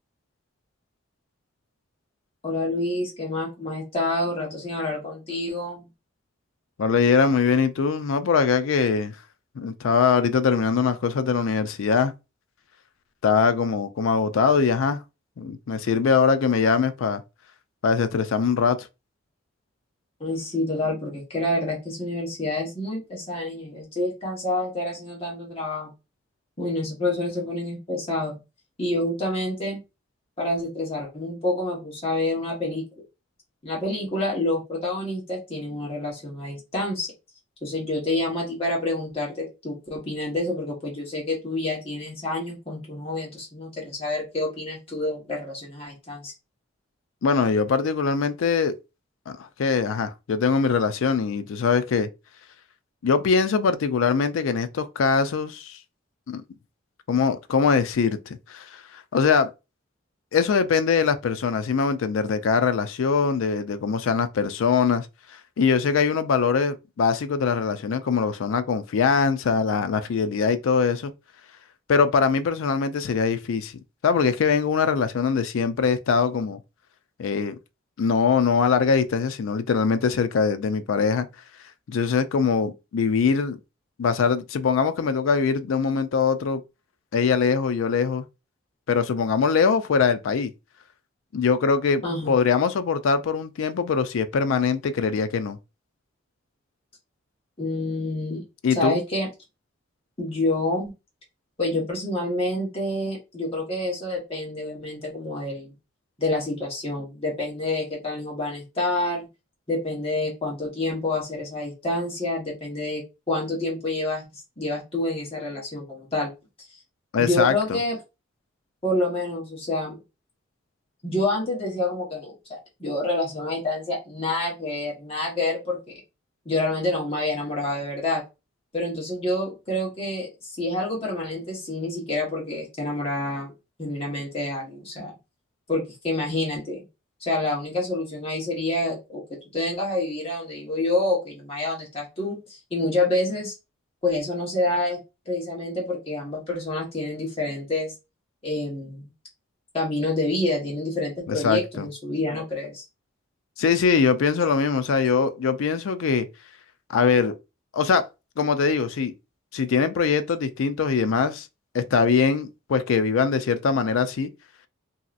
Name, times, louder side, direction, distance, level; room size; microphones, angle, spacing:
voice 1, 2.4-5.9 20.2-25.9 26.6-28.4 28.8-29.8 30.4-32.8 33.6-37.1 37.6-46.3 92.0-92.3 97.6-98.4 98.7-99.3 100.2-100.9 101.6-105.7 106.2-109.3 109.7-116.3 117.2-118.0 118.8-119.9 121.0-125.8 126.4-128.2 128.7-133.5 133.8-135.1 135.7-136.8 137.2-139.2 139.5-143.5 144.0-145.0 145.3-147.9 148.4-149.1 149.7-152.8, left 2 dB, 30° left, 1.1 m, -28 dB
voice 2, 6.8-9.1 9.6-12.1 13.2-15.0 15.4-17.2 17.8-18.9 47.2-48.7 49.3-49.4 49.6-52.1 53.0-55.8 56.3-56.4 57.1-59.5 60.3-65.1 65.6-71.1 71.9-73.7 74.0-76.6 77.2-77.5 78.0-81.3 81.9-83.6 84.0-86.6 87.1-88.2 88.9-90.5 91.3-92.0 92.3-95.6 98.6-99.0 117.1-117.8 151.3-151.9 153.6-156.3 156.9-157.3 157.7-158.0 158.4-159.1 159.5-161.5 161.7-164.3, left 5 dB, 80° left, 0.4 m, -22 dB
3.0 x 2.8 x 2.4 m
head